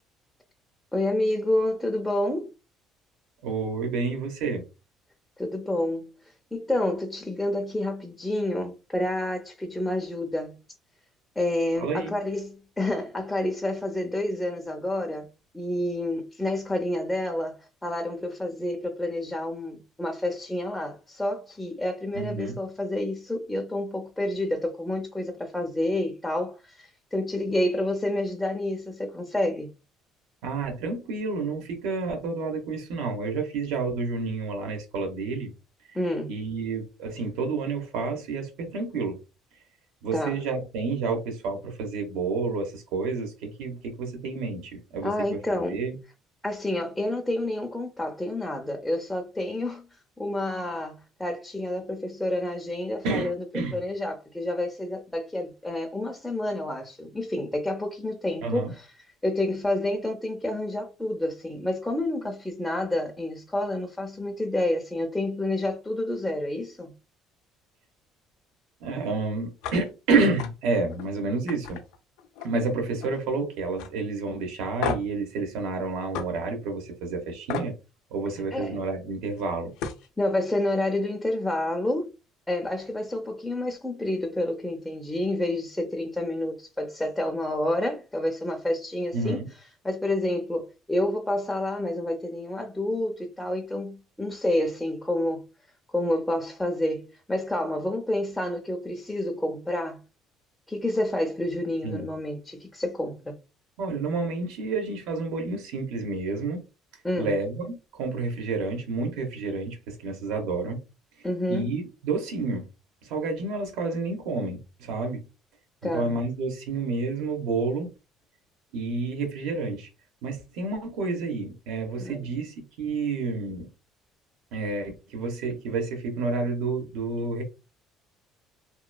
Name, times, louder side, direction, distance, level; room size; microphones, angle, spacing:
voice 1, 0.9-2.5 5.4-6.1 6.5-10.6 11.4-29.7 35.9-36.3 40.1-40.4 45.0-45.8 46.4-49.9 50.2-53.4 53.7-58.9 59.2-66.9 78.5-78.8 80.2-82.1 82.5-89.4 89.8-95.4 95.9-100.0 100.7-103.3 107.0-107.3 111.2-111.7 115.8-116.2 122.0-122.3, left 1 dB, 5° left, 0.5 m, -29 dB
voice 2, 3.4-4.6 11.8-12.2 22.1-22.6 30.4-35.5 35.9-36.0 36.3-39.2 40.0-46.0 53.0-53.8 58.4-58.7 68.8-71.8 72.4-77.8 78.1-79.7 89.1-89.5 101.8-102.1 103.8-106.7 107.2-110.8 111.5-112.7 113.0-115.2 115.8-117.9 118.7-119.9 120.2-123.7 124.5-127.4, right 3 dB, 85° right, 0.9 m, -29 dB
sound 1, 69.6-69.8 70.2-70.5 70.9-71.1 71.5-72.7 72.9-73.4 73.8-73.9 74.8-75.2 76.1-76.3 77.5-77.7 79.4-79.5 79.8-80.1, left 6 dB, 85° left, 0.4 m, -32 dB
2.9 x 2.1 x 2.2 m
cardioid pair, 105°, 0 cm